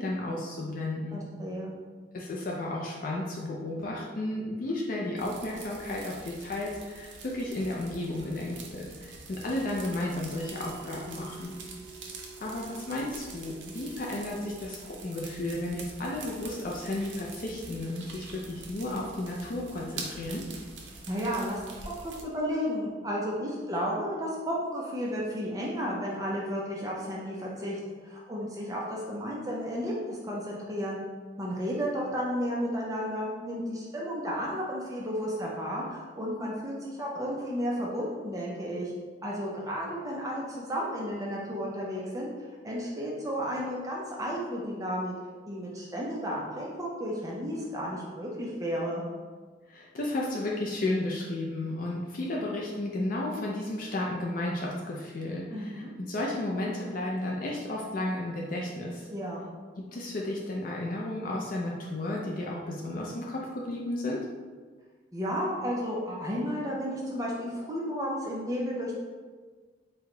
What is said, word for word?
dann auszublenden. Es ist aber auch spannend zu beobachten, wie schnell die Aufmerksamkeit auf Details wirklich in der Umgebung gelenkt wird, wenn alle dann gemeinsam solche Aufgaben machen. Aber was meinst du, wie verändert sich das Gruppengefühl, wenn jetzt alle bewusst aufs Handy verzichten und sich wirklich nur auf die Natur konzentrieren? Na ja, lass mich doch kurz überlegen. Also ich glaube, das Gruppengefühl wird viel enger, wenn alle wirklich aufs Handy verzichten und sich auf das gemeinsame Erlebnis konzentrieren. Man redet doch dann mehr miteinander, nimmt die Stimmung der anderen viel bewusster wahr und man fühlt sich auch irgendwie mehr verbunden, denke ich. Also gerade wenn alle zusammen in der Natur unterwegs sind, entsteht so eine ganz eigene Dynamik, die mit ständiger Ablenkung durch Handys gar nicht möglich wäre. Das hast du wirklich schön beschrieben und viele berichten genau von diesem starken Gemeinschaftsgefühl. Mhm. Und solche Momente bleiben dann echt oft lange im Gedächtnis. Ja. Gibt es für dich denn Erinnerungen aus der Natur, die dir auch besonders im Kopf geblieben sind? Ja, also einmal, da bin ich zum Beispiel früh morgens im Nebel durch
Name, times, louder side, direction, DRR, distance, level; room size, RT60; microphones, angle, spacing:
voice 1, 0.0-1.3 2.1-11.5 12.4-20.4 49.7-59.1 59.8-64.2, left 1 dB, 45° left, -2 dB, 0.4 m, -33 dB
voice 2, 1.1-1.7 21.1-21.6 22.0-31.0 31.4-38.9 39.2-42.3 42.6-45.1 45.5-49.0 55.5-55.9 59.1-59.5 65.1-68.9, equal, 20° right, -4 dB, 0.5 m, -33 dB
Content warning, 5.2-22.2, right 4 dB, 70° right, 0.6 m, -46 dB
sound 1, 10.4-20.9, right 3 dB, 45° right, 1.1 m, -53 dB
4.6 x 2.2 x 3.8 m, 1.5 s
head